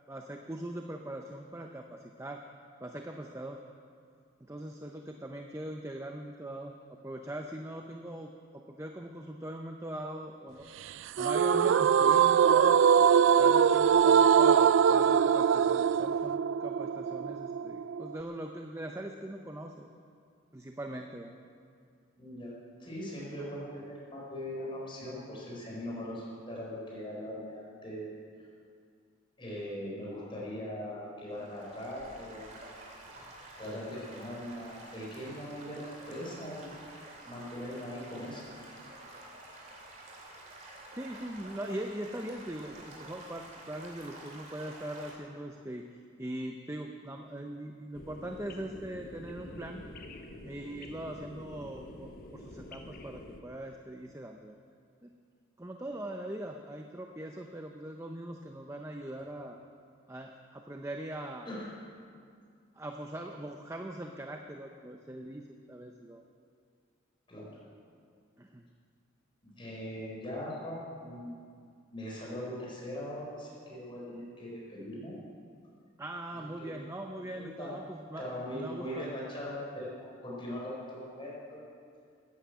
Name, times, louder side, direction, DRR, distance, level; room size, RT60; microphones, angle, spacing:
voice 1, 0.1-2.4 2.8-3.6 4.4-10.7 10.9-12.8 13.4-19.9 20.5-21.3 40.9-45.8 46.2-49.8 50.4-54.6 55.0-55.1 55.6-59.6 60.1-61.5 62.8-66.2 68.4-68.7 76.0-78.3 78.5-79.1, right 1 dB, 15° right, 3 dB, 0.6 m, -41 dB
sound 1, 11.2-18.2, right 7 dB, 65° right, 0.3 m, -23 dB
voice 2, 22.2-28.1 29.4-32.5 33.6-36.7 37.2-38.5 61.4-61.7 67.3-67.6 69.4-71.3 71.9-75.2 76.4-76.8 77.3-77.8 78.2-81.6, equal, 25° left, -5 dB, 4.7 m, -40 dB
Stream / Gurgling / Trickle dribble, 31.3-45.1, right 1 dB, 35° right, 2.7 m, -50 dB
sound 2, 47.9-53.4, left 1 dB, 45° left, 1.0 m, -47 dB
14.0 x 9.9 x 8.1 m, 2.2 s
head